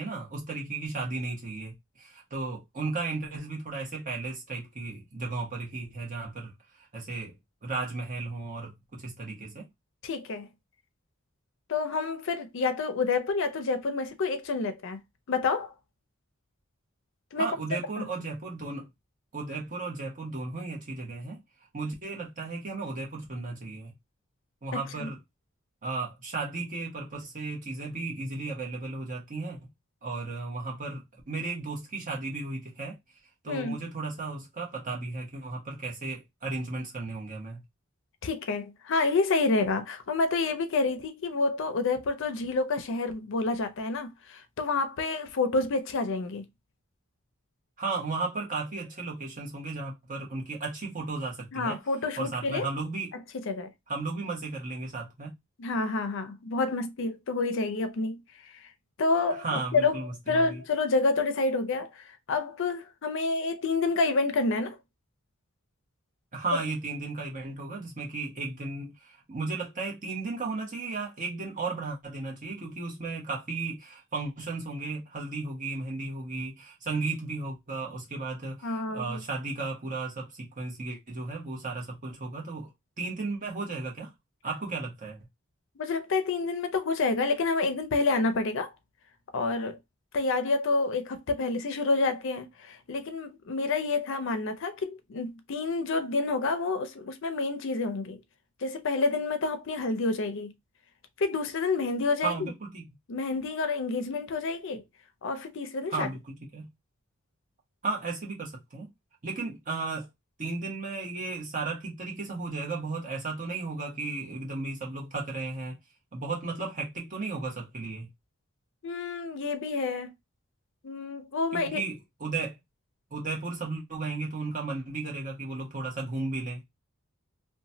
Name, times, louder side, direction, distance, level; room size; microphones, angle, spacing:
voice 1, 0.0-7.4 7.6-9.7 17.3-18.9 19.3-21.4 21.7-23.9 24.6-25.2 25.8-29.6 30.0-33.0 33.4-37.6 47.8-51.8 52.2-53.2 53.9-55.3 59.4-60.6 66.3-82.7 83.0-84.1 84.4-85.2 102.2-102.9 105.9-106.7 107.8-108.9 109.2-110.1 110.4-115.8 116.1-118.1 121.5-122.6 123.1-126.6, right 3 dB, 40° right, 1.0 m, -35 dB
voice 2, 10.0-10.5 11.7-15.0 15.3-15.7 17.3-17.6 18.0-18.1 24.7-25.1 33.5-33.8 38.2-46.4 51.5-52.7 53.3-53.7 55.6-58.2 59.0-64.8 78.6-79.1 85.8-88.7 89.3-89.8 90.1-98.2 98.6-100.5 101.2-102.5 103.1-104.8 105.2-106.1 118.8-120.1 120.8-121.8, left 3 dB, 65° left, 0.5 m, -28 dB
2.9 x 2.2 x 2.6 m
head